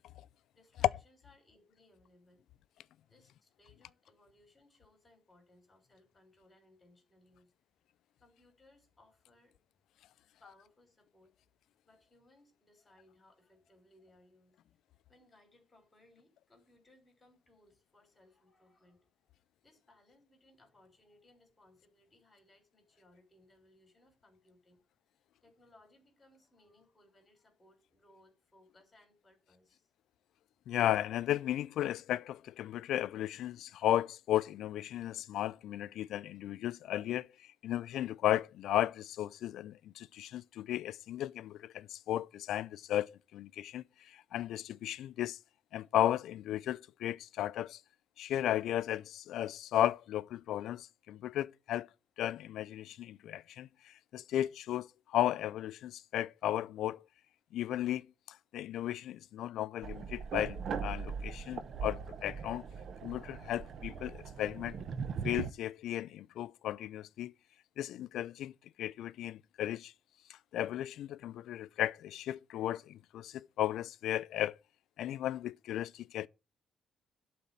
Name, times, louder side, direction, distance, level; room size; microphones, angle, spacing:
voice 1, 0.5-2.4 3.0-7.5 8.2-9.6 10.4-11.5 11.8-14.6 15.1-19.1 19.6-24.8 25.1-29.9, left 1 dB, 20° left, 3.8 m, -65 dB
voice 2, 30.7-37.3 37.6-45.4 45.7-47.8 48.2-51.9 52.2-57.0 57.5-58.1 58.5-62.6 63.0-64.8 65.2-67.3 67.8-68.5 68.8-69.9 70.5-74.5 75.0-76.3, left 12 dB, 80° left, 0.4 m, -35 dB
sound 1, 59.8-65.5, right 6 dB, 50° right, 0.8 m, -40 dB
11.5 x 4.2 x 7.1 m
cardioid pair, 140°, 0 cm